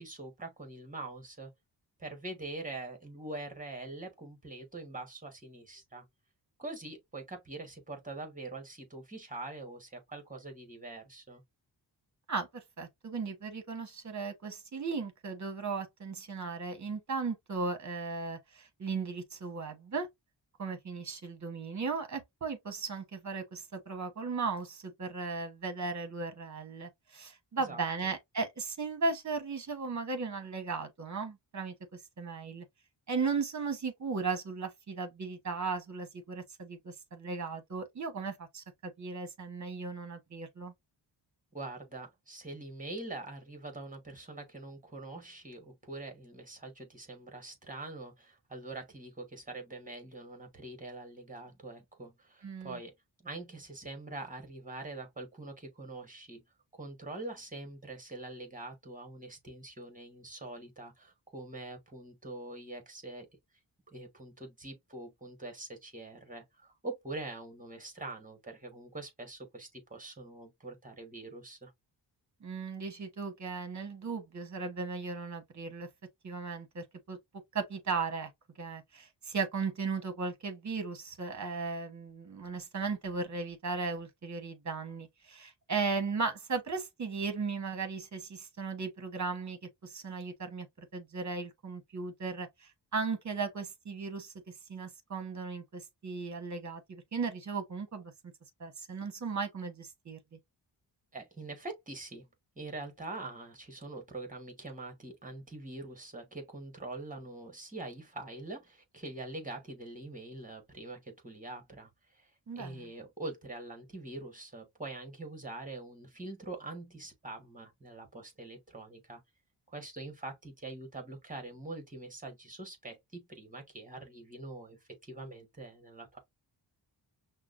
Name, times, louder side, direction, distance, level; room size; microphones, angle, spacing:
voice 1, 0.0-1.5 2.0-6.0 6.6-11.4 27.6-27.8 41.5-52.9 53.2-56.4 56.7-63.3 63.9-71.7 101.1-102.3 102.6-112.3 112.5-119.2 119.7-124.8 125.0-126.2, right 2 dB, 20° right, 1.3 m, -44 dB
voice 2, 12.3-20.1 20.6-32.6 33.1-40.7 52.4-52.8 72.4-75.9 76.2-77.2 77.5-78.3 78.6-94.3 94.7-98.1 98.6-100.4 112.5-112.9, right 4 dB, 40° right, 1.0 m, -36 dB
5.7 x 2.2 x 2.5 m
wide cardioid pair, 115°, 44 cm